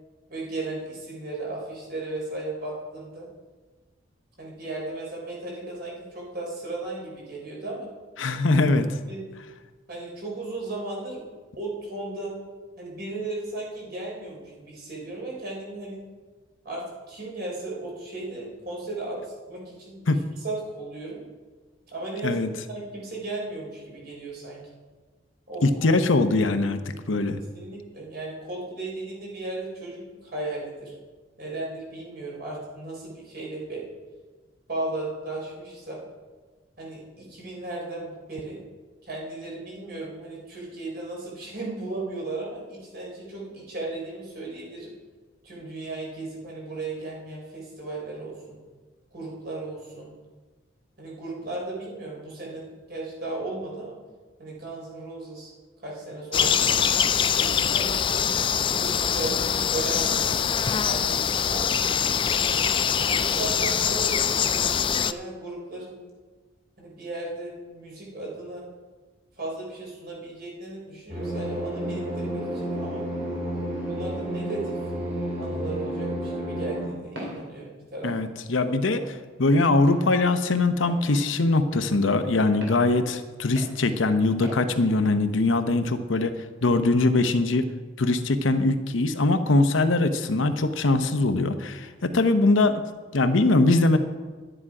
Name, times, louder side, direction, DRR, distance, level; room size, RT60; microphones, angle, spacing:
voice 1, 0.3-3.3 4.4-7.9 9.1-9.2 9.9-11.2 11.6-12.3 12.8-16.0 16.6-19.2 19.5-20.2 20.4-21.2 21.9-22.4 22.7-24.6 25.5-25.9 27.4-30.9 31.4-33.8 34.7-36.0 36.8-38.6 39.0-44.9 45.4-48.6 49.1-50.1 51.0-54.0 54.4-55.5 55.8-57.0 57.3-58.0 58.7-60.3 60.8-61.8 62.5-62.6 63.1-64.2 64.5-66.0 66.8-68.7 69.4-73.0 73.9-74.8 75.4-78.2, right 2 dB, 55° right, -4 dB, 4.2 m, -35 dB
voice 2, 8.2-8.9 20.1-20.2 22.2-22.5 25.6-27.4 78.0-86.3 86.6-87.7 88.0-92.8 93.1-94.0, left 2 dB, 85° left, 9 dB, 0.9 m, -22 dB
sound 1, 56.3-65.1, left 7 dB, 25° left, 0.3 m, -23 dB
sound 2, 71.1-76.9, right 1 dB, 35° right, 3.5 m, -31 dB
Walk footsteps, 77.2-77.4 78.0-78.2 78.9-79.1 79.9-80.0 80.8-81.0 81.7-81.9 82.6-82.8 83.6-83.8 84.4-84.6, equal, 75° right, 3.2 m, -38 dB
11.0 x 10.0 x 4.9 m, 1.4 s
head